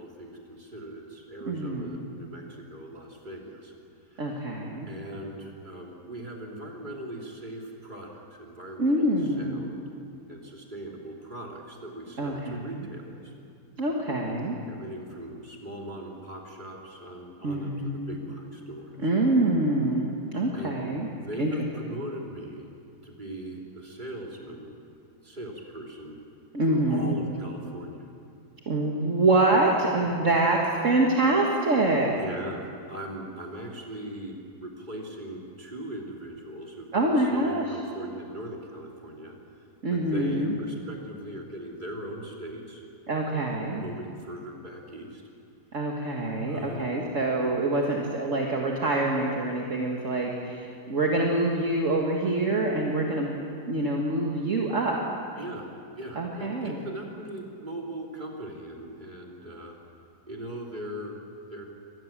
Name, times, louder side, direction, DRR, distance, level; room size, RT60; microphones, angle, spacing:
voice 1, 0.0-3.7 4.1-4.3 4.9-9.9 10.3-13.3 14.7-19.1 20.5-20.8 21.2-22.7 23.0-24.7 25.2-26.2 26.6-28.1 32.2-39.4 39.9-42.8 43.3-43.5 43.7-45.2 46.5-46.9 55.4-59.8 60.3-61.2 61.5-61.7, right 1 dB, 30° right, -1 dB, 3.4 m, -40 dB
voice 2, 1.5-2.1 4.2-4.9 8.8-9.7 12.2-12.9 13.8-14.6 17.4-18.2 19.0-21.1 21.4-21.5 21.9-22.0 26.5-27.2 28.7-32.2 36.9-37.7 39.8-40.6 43.1-43.8 45.7-53.3 53.6-55.0 56.2-56.8, right 2 dB, 50° right, -1 dB, 2.2 m, -25 dB
25.0 x 19.0 x 7.5 m, 2.4 s
omnidirectional pair, 1.7 m